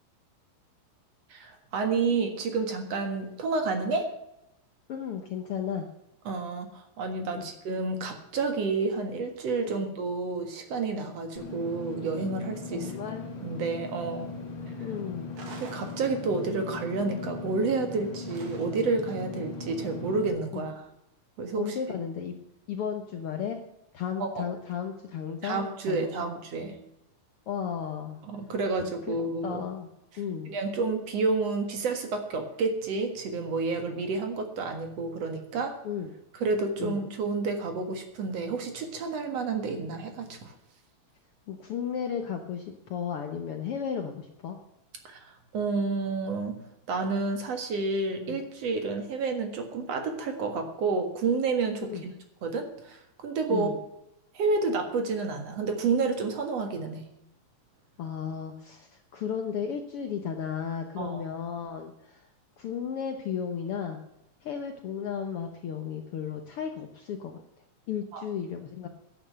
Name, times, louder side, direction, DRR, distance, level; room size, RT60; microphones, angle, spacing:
voice 1, 1.3-4.1 6.3-12.9 13.4-14.3 15.6-20.9 21.4-21.8 24.2-24.5 25.4-26.8 28.2-29.6 30.5-35.8 36.3-40.5 45.0-45.3 45.5-46.6 46.9-52.1 52.4-53.7 54.3-57.0 61.0-61.2 68.1-68.2, right 4 dB, 50° right, 5 dB, 2.4 m, -30 dB
voice 2, 4.9-5.8 7.3-7.4 9.6-9.8 12.7-13.3 14.8-15.3 20.5-20.7 21.6-22.3 22.7-23.6 23.9-26.2 27.5-28.2 29.1-29.2 29.4-29.9 30.2-30.5 35.8-36.1 36.8-37.0 41.5-44.6 48.3-48.4 51.8-52.0 53.5-53.8 58.0-62.2 62.6-64.0 64.4-67.4 67.9-68.9, left 7 dB, 85° left, 4 dB, 1.2 m, -34 dB
Engine / Mechanisms, 11.4-20.3, left 3 dB, 40° left, 2.4 m, -39 dB
sound 1, 15.3-16.6 18.3-19.0, right 4 dB, 75° right, 4.0 m, -47 dB
10.5 x 9.0 x 7.8 m, 0.84 s
omnidirectional pair, 4.0 m